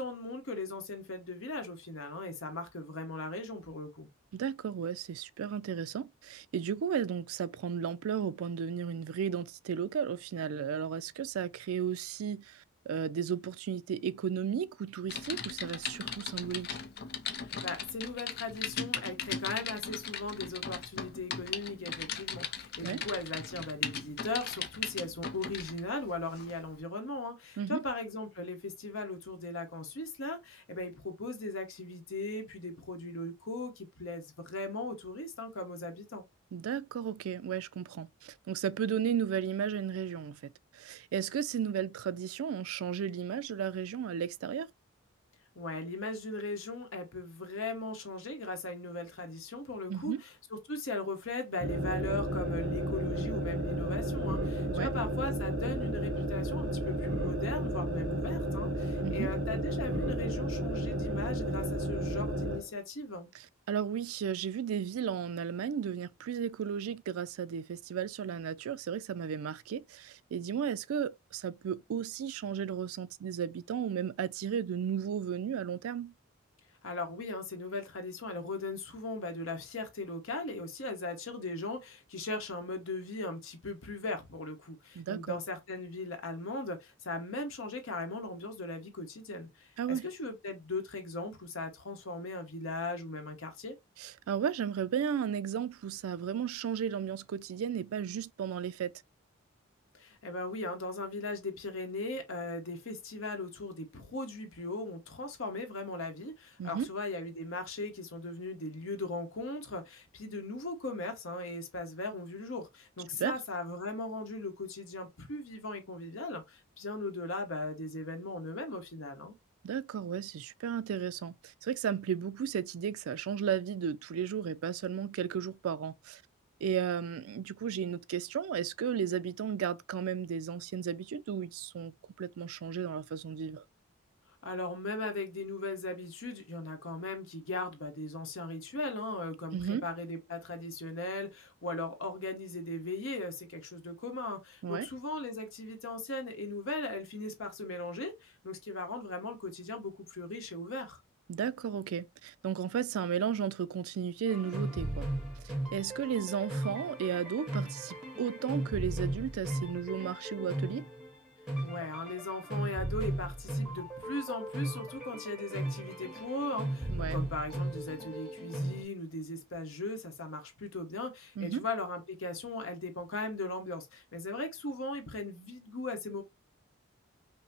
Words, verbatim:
autant de monde que les anciennes fêtes de village au final, hein, et ça marque vraiment la région pour le coup. D'accord, ouais, c'est super intéressant. Et du coup, ouais, donc ça prend de l'ampleur au point de devenir une vraie identité locale au final. Alors, est-ce que ça a créé aussi euh, des opportunités économiques ou touristiques ou ça reste surtout symbolique? Bah, ces nouvelles traditions, elles créent quand même assez souvent des opportunités économiques, effectivement. Et du Ouais. coup, elles attirent bah, les visiteurs, surtout si elles sont originales ou alors liées à l'environnement, hein. Tu vois, Mhm. par exemple, les festivals autour des lacs en Suisse, là, eh ben, ils proposent des activités, puis des produits locaux qui plaisent vraiment aux touristes, hein, comme aux habitants. D'accord, ok, ouais, je comprends. Donc ça peut donner une nouvelle image à une région en fait. Et est-ce que ces nouvelles traditions ont changé l'image de la région à l'extérieur? Ouais, l'image d'une région, elle peut vraiment changer grâce à une nouvelle tradition pour le coup, Mhm. surtout si elle reflète bah, les valeurs comme euh, l'écologie ou même l'innovation, hein. Tu vois, Ouais. parfois, ça donne une réputation un petit peu plus moderne, voire même ouverte, hein. Et Mhm. tu as déjà vu une région changer d'image grâce à ce genre d'initiative? Alors oui, euh, j'ai vu des villes en Allemagne devenir plus écologiques grâce à des festivals sur la nature. C'est vrai que ça m'avait marqué. Et dis-moi, est-ce que ça peut aussi changer le ressenti des habitants ou même attirer de nouveaux venus à long terme? Alors oui, hein, ces nouvelles traditions, elles redonnent souvent bah, de la fierté locale et aussi elles attirent des gens qui cherchent un mode de vie un petit peu plus vert pour le coup. Donc dans D'accord. certaines villes allemandes, ça a même changé carrément l'ambiance de la vie quotidienne. Ah Est-ce que ouais. tu veux peut-être d'autres exemples où ça a transformé un village ou même un quartier? Alors ouais, j'aimerais bien un exemple où ça a vraiment changé l'ambiance quotidienne et pas juste pendant les fêtes. Eh ben oui, hein, dans un village des Pyrénées, heu, des festivals autour des produits bio ont transformé vraiment la vie. Alors tu Mhm. vois, il y a eu des marchés qui sont devenus des lieux de rencontre, puis de nouveaux commerces, hein, et espaces verts ont vu le jour. Donc ça, Super. ça a vraiment rendu le quotidien plus vivant et convivial, bien au-delà, bah, des événements en eux-mêmes au final, hein. D'accord, ouais, c'est super intéressant. C'est vrai que ça me plaît beaucoup cette idée que ça change la vie de tous les jours et pas seulement quelques jours par an. Et hem, du coup, j'ai une autre question. Est-ce que les habitants gardent quand même des anciennes habitudes ou ils sont complètement changés dans leur façon de vivre? Alors même avec des nouvelles habitudes, il y en a quand même qui gardent, bah, des anciens rituels, hein, heu, comme Mmh. préparer des plats traditionnels ou alors organiser des veillées, heu, c'est quelque chose de commun, hein. Donc Ouais. souvent les activités anciennes et nouvelles, elles finissent par se mélanger, donc ce qui va rendre vraiment le quotidien beaucoup plus riche et ouvert. D'accord, OK. Donc en fait, c'est un mélange entre continuité et nouveauté, quoi. Et est-ce que les enfants et ados participent autant que les adultes à ces nouveaux marchés ou ateliers? Ouais, hein, les enfants et ados, ils participent de plus en plus, surtout quand il y a des activités pour eux, hein. Donc, Ouais. comme par exemple des ateliers cuisine ou des espaces jeux, ça, ça marche plutôt bien. Et tu Mmh. vois, leur implication, elle dépend quand même de l'ambiance. Mais c'est vrai que souvent, ils prennent vite goût à ces moments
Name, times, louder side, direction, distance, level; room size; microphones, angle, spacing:
voice 1, 0.0-4.1 17.5-36.2 45.5-63.3 76.8-93.7 99.9-119.3 134.4-151.0 161.6-176.2, left 2 dB, 70° left, 0.9 m, -38 dB
voice 2, 4.3-16.7 22.8-23.0 27.6-27.8 36.5-44.7 49.9-50.2 54.7-54.9 59.0-59.3 63.7-76.1 85.0-85.4 89.8-90.1 94.0-98.9 106.6-106.9 113.2-113.3 119.6-126.2 126.6-133.6 139.5-139.9 144.6-144.9 151.3-155.1 155.4-160.9 166.9-167.3 171.4-171.6, right 8 dB, 85° right, 0.3 m, -34 dB
Typing, 15.1-25.8 26.3-26.5, left 7 dB, 45° left, 0.4 m, -38 dB
sound 1, 51.6-62.7, right 1 dB, 65° right, 0.8 m, -33 dB
sound 2, 154.2-168.8, right 1 dB, 5° right, 1.1 m, -37 dB
5.4 x 2.0 x 2.7 m
head